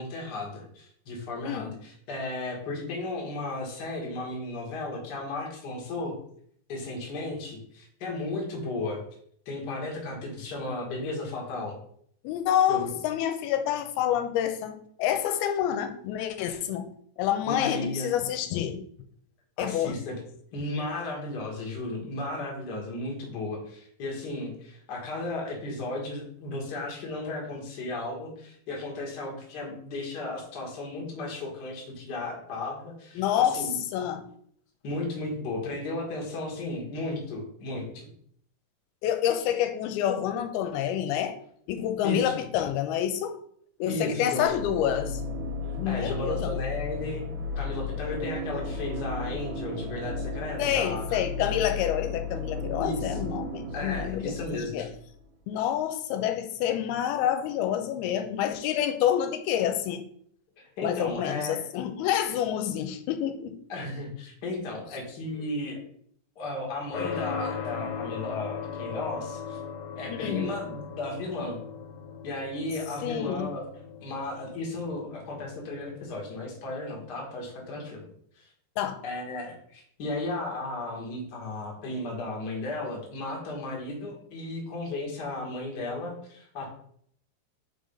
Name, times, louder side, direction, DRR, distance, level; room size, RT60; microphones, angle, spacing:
voice 1, 0.0-6.2 6.7-9.0 9.4-11.8 12.7-12.9 16.5-16.6 17.4-18.1 19.6-20.2 20.5-33.8 34.8-38.1 42.0-42.4 43.9-44.4 45.8-47.3 47.5-51.2 52.8-53.2 53.7-54.9 60.8-61.6 63.7-65.8 66.3-69.6 69.9-71.6 72.2-73.7 74.0-78.1 78.3-78.5 79.0-86.6, left 2 dB, 45° left, -1 dB, 1.5 m, -34 dB
voice 2, 1.4-1.7 12.2-16.9 17.2-18.8 19.6-20.0 33.2-34.2 39.0-41.3 41.7-43.4 43.8-45.2 45.8-46.6 50.6-54.9 55.5-60.0 60.8-63.6 70.1-70.5 73.0-73.5 78.8-79.0, left 10 dB, 90° left, 7 dB, 2.5 m, -28 dB
sound 1, 44.5-55.2, left 3 dB, 75° right, 2.5 m, -34 dB
sound 2, 66.9-76.6, left 6 dB, 70° left, 2.1 m, -38 dB
5.7 x 3.9 x 5.0 m, 0.64 s
omnidirectional pair, 4.4 m